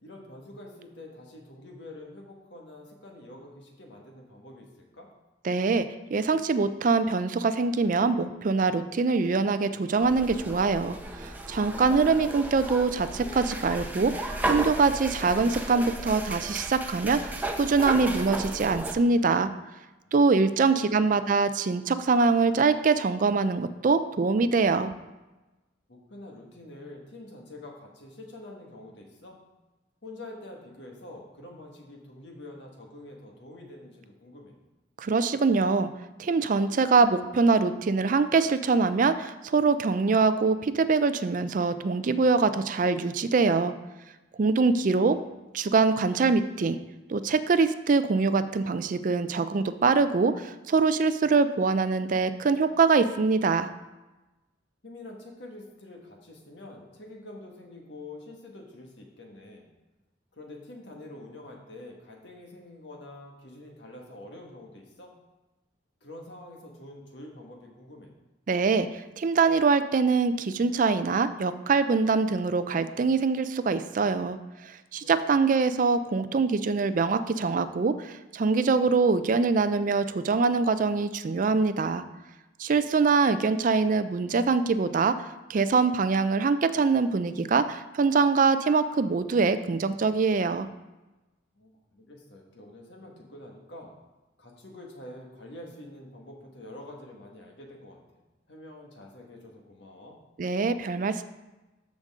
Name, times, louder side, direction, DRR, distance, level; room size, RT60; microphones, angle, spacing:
voice 1, 0.0-5.1 20.0-20.1 20.5-21.2 25.9-29.4 30.0-34.6 44.8-45.2 54.8-59.7 60.3-65.1 66.0-68.1 75.0-75.4 91.5-94.0 94.4-98.2 98.5-100.2, left 1 dB, 65° left, 0 dB, 1.6 m, -46 dB
voice 2, 5.4-19.5 20.1-24.9 35.0-35.9 36.2-43.7 44.4-45.2 45.5-46.8 47.1-53.7 68.5-68.9 69.2-74.4 74.6-82.0 82.6-90.7 100.4-101.2, right 4 dB, 45° right, 12 dB, 0.4 m, -24 dB
restaurant airport, 10.0-18.9, right 1 dB, 10° right, 0.6 m, -34 dB
13.0 x 5.2 x 3.6 m, 1.1 s
head